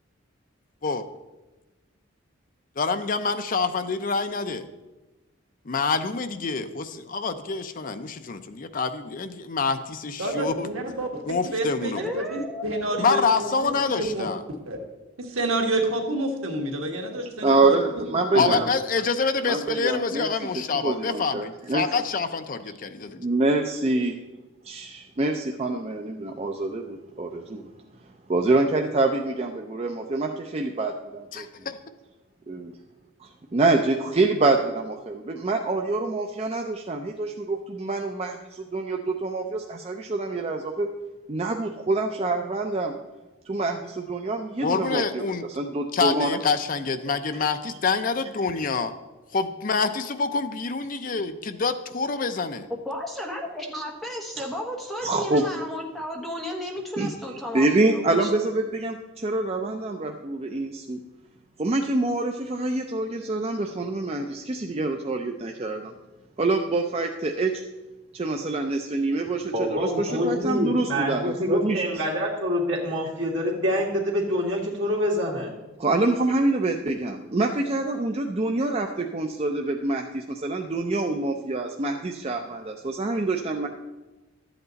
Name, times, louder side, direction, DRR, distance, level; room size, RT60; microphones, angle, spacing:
voice 1, 2.8-4.7 5.7-10.7 11.3-12.0 13.0-14.4 18.3-23.2 31.3-31.8 44.6-45.4 45.9-48.9 49.3-52.7, left 4 dB, 40° left, 10 dB, 0.5 m, -26 dB
voice 2, 10.2-13.7 14.0-14.3 14.6-14.8 15.2-17.8 18.3-18.6, right 1 dB, 90° right, 2 dB, 1.6 m, -29 dB
voice 3, 11.9-13.1 52.7-58.3, left 1 dB, ahead, -1 dB, 1.3 m, -33 dB
voice 4, 17.4-18.7 19.4-20.3 20.8-21.8 23.2-24.2 24.6-27.7 28.3-31.5 32.5-32.7 33.2-40.9 41.3-42.9 43.5-46.4 47.3-47.4 54.4-54.5 55.0-55.5 57.0-57.1 57.5-61.0 61.6-65.9 66.4-67.6 68.1-71.8 75.8-83.7, right 2 dB, 30° right, 3 dB, 0.5 m, -26 dB
voice 5, 69.5-75.5, equal, 65° right, -2 dB, 2.2 m, -26 dB
12.0 x 7.9 x 4.0 m, 1.1 s
head